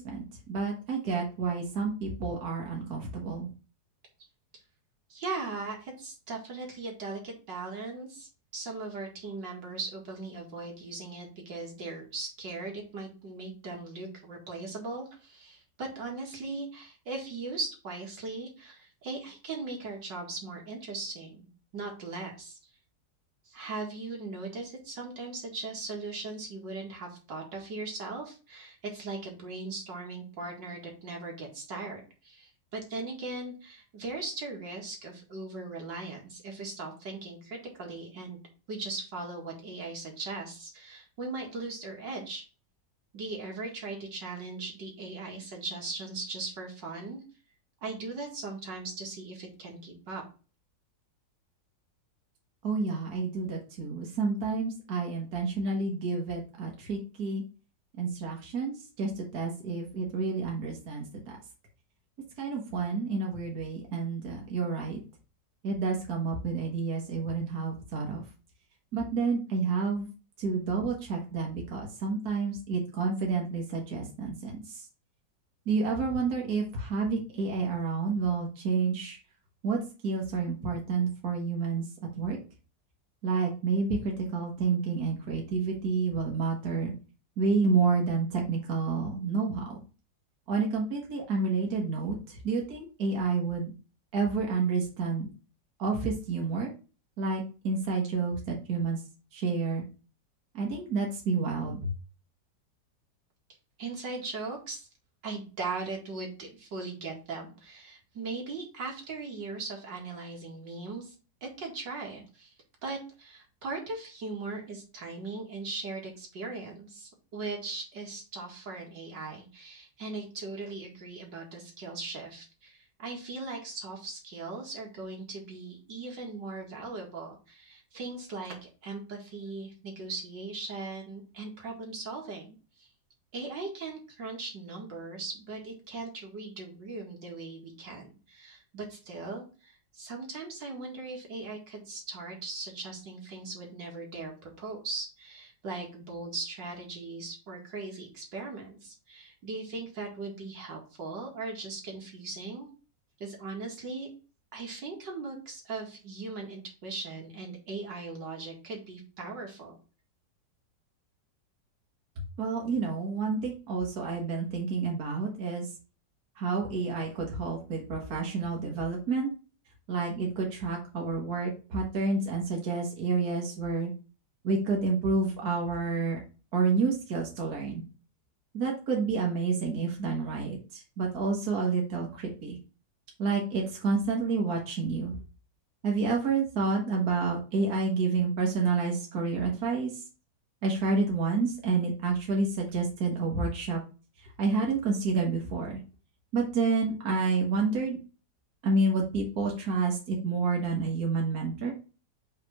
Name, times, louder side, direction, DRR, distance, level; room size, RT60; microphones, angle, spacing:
voice 1, 0.0-3.5 52.6-57.4 58.0-61.1 62.4-65.0 65.6-68.2 68.9-70.1 70.4-74.8 75.7-79.2 79.6-81.8 82.2-82.4 83.2-86.9 87.4-89.8 90.5-93.7 94.1-95.3 95.8-96.7 97.2-99.0 99.3-99.8 100.6-101.9 162.4-165.7 166.4-169.3 169.9-173.9 174.4-176.2 176.5-177.8 178.5-182.6 183.2-185.2 185.8-189.9 190.6-193.8 194.4-195.8 196.3-198.0 198.6-201.7, right 4 dB, 55° right, -1 dB, 1.8 m, -29 dB
voice 2, 5.1-21.5 21.7-22.6 23.5-38.4 38.7-42.4 43.1-47.2 47.8-50.2 103.8-104.9 105.2-111.1 111.4-112.5 112.8-132.9 133.3-152.7 153.2-154.1 154.5-159.8, right 3 dB, 75° right, 0 dB, 2.6 m, -39 dB
5.4 x 3.7 x 5.8 m, 0.34 s
omnidirectional pair, 2.0 m